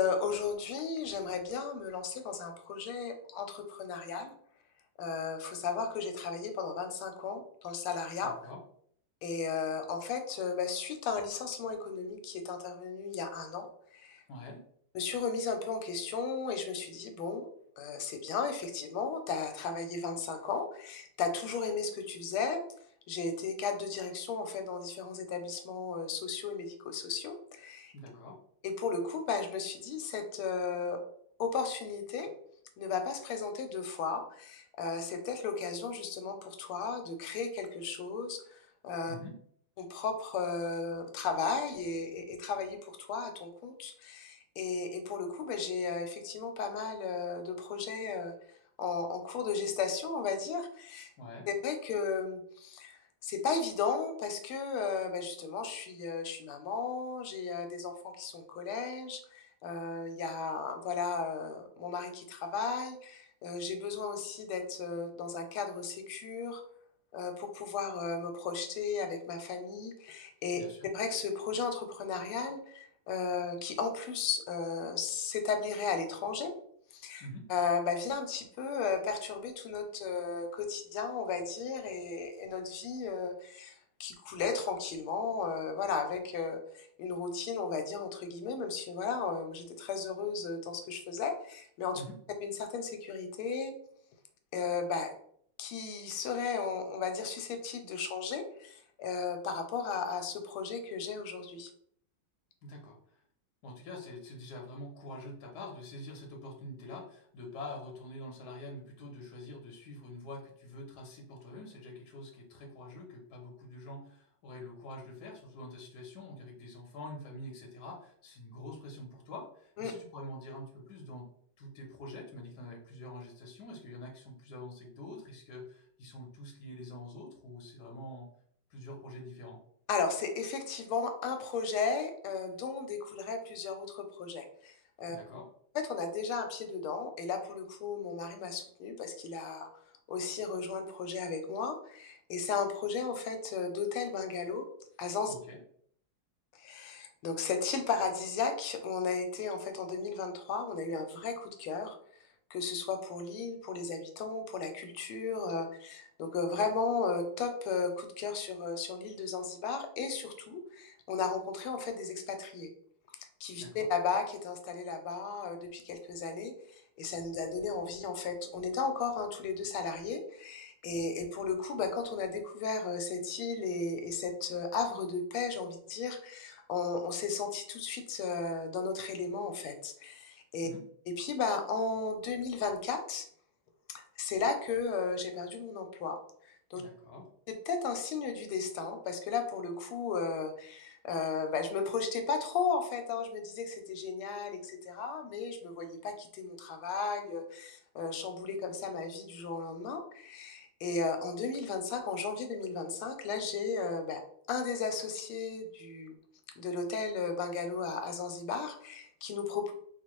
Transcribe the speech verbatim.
Heu, aujourd'hui, j'aimerais bien me lancer dans un projet entrepreneurial. Heu, faut savoir que j'ai travaillé pendant vingt-cinq ans dans le salariat D'accord. et heu, en fait, heu, bah, suite à un licenciement économique qui est intervenu il y a un an, Ouais. je me suis remise un peu en question et je me suis dit: «Bon, heu, c'est bien effectivement, tu as travaillé vingt-cinq ans, tu as toujours aimé ce que tu faisais». J'ai été cadre de direction en fait dans différents établissements, heu, sociaux et médico-sociaux D'accord. et pour le coup, bah, je me suis dit: «Cette, heu, opportunité ne va pas se présenter deux fois. Heu, c'est peut-être l'occasion justement pour toi de créer quelque chose, heu, Mmh. ton propre, heu, travail et et et travailler pour toi à ton compte». Et et pour le coup, bah, j'ai, heu, effectivement pas mal, heu, de projets, heu, en en cours de gestation, on va dire. Ouais. C'est vrai que, c'est pas évident parce que, heu, bah, justement je suis, heu, je suis maman, j'ai, heu, des enfants qui sont au collège, heu, il y a voilà, heu, mon mari qui travaille, heu, j'ai besoin aussi d'être, heu, dans un cadre sécure, heu, pour pouvoir, heu, me projeter avec ma famille Bien et c'est sûr. vrai que ce projet entrepreneurial, heu, qui en plus, heu, s'établirait à l'étranger, Mmh. Heu, bah, vient un petit peu, heu, perturber tout notre, heu, quotidien, on va dire et et notre vie, heu, qui coulait tranquillement, heu, voilà, avec, heu, une «routine», on va dire, entre guillemets, même si voilà, heu, j'étais très heureuse, heu, dans ce que je faisais. Mais en tout Mmh. cas, il y avait une certaine sécurité, heu, bah, qui serait, on on va dire, susceptible de changer, heu, par rapport à à ce projet que j'ai aujourd'hui. D'accord. Bon, en tout cas, c'est c'est déjà vraiment courageux de ta part de saisir cette opportunité-là, de pas retourner dans le salariat, mais plutôt de choisir de suivre une voie que tu veux tracer pour toi-même. C'est déjà quelque chose qui est très courageux, que pas beaucoup de gens auraient le courage de faire, surtout dans ta situation, donc avec des enfants, une famille, et cetera. C'est une grosse pression pour toi. Est-ce que Mmh. tu pourrais m'en dire un petit peu plus dans tous tes projets? Tu m'as dit que tu en avais plusieurs en gestation. Est-ce qu'il y en a qui sont plus avancés que d'autres? Est-ce qu'ils sont tous liés les uns aux autres ou c'est vraiment plusieurs projets différents? Alors, c'est effectivement un projet, heu, dont découleraient plusieurs autres projets. Heu, D'accord. en fait, on a déjà un pied dedans et là, pour le coup, mon mari m'a soutenue parce qu'il a aussi rejoint le projet avec moi et c'est un projet, en fait, heu, d'hôtel bungalow à Zanzibar. OK. Donc cette île paradisiaque où on a été, en fait, en deux mille vingt-trois, on a eu un vrai coup de cœur, que ce soit pour l'île, pour les habitants, pour la culture, heu, donc heu, vraiment, heu, top, heu, coup de cœur sur, heu, sur l'île de Zanzibar et surtout, on a rencontré, en fait, des expatriés qui vivaient D'accord. là-bas, qui étaient installés là-bas, heu, depuis quelques années et ça nous a donné envie, en fait. On était encore, hein, tous les deux salariés et et pour le coup, bah, quand on a découvert, heu, cette île et et cet, heu, havre de paix, j'ai envie de dire, on on s'est sentis tout de suite, heu, dans notre élément, en fait et Mmh. et puis, bah, en deux mille vingt-quatre, c'est là que, heu, j'ai perdu mon emploi. Donc D'accord. c'est peut-être un signe du destin parce que là, pour le coup, heu heu, bah, je me projetais pas trop, en fait, hein. Je me disais que c'était génial et cetera, mais je me voyais pas quitter mon travail, heu heu, chambouler comme ça ma vie du jour au lendemain et heu, en deux mille vingt-cinq, en janvier deux mille vingt-cinq, là, j'ai, heu, bah, un des associés du de l'hôtel, heu, bungalow à à Zanzibar qui nous propose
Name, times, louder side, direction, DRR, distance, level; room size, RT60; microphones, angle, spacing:
voice 1, 0.0-4.3 5.0-8.4 9.2-14.2 14.9-17.5 17.8-22.6 23.1-27.9 28.6-31.0 31.4-32.3 32.8-39.2 39.8-48.3 48.8-51.1 51.5-66.6 67.1-70.6 70.9-76.5 76.9-92.0 92.4-93.7 94.5-95.2 95.6-101.7 119.8-119.9 129.9-135.2 135.7-139.7 140.1-144.6 145.0-145.3 146.5-152.0 152.5-162.7 163.4-166.5 167.0-180.7 181.2-183.3 183.9-186.2 186.4-186.8 187.5-204.2 204.5-206.2 206.6-209.7, left 5 dB, 90° left, 6 dB, 1.5 m, -35 dB
voice 2, 8.2-8.6 14.3-14.6 27.9-28.4 39.1-39.4 51.2-51.5 70.6-70.9 77.2-77.5 91.9-92.2 102.6-103.2 103.6-121.3 121.6-128.3 128.7-129.6 135.1-135.5 145.3-145.6 163.6-163.9 180.6-180.8 186.7-187.3, left 1 dB, 60° left, -1 dB, 1.1 m, -46 dB
4.0 x 2.5 x 3.0 m, 0.63 s
omnidirectional pair, 2.3 m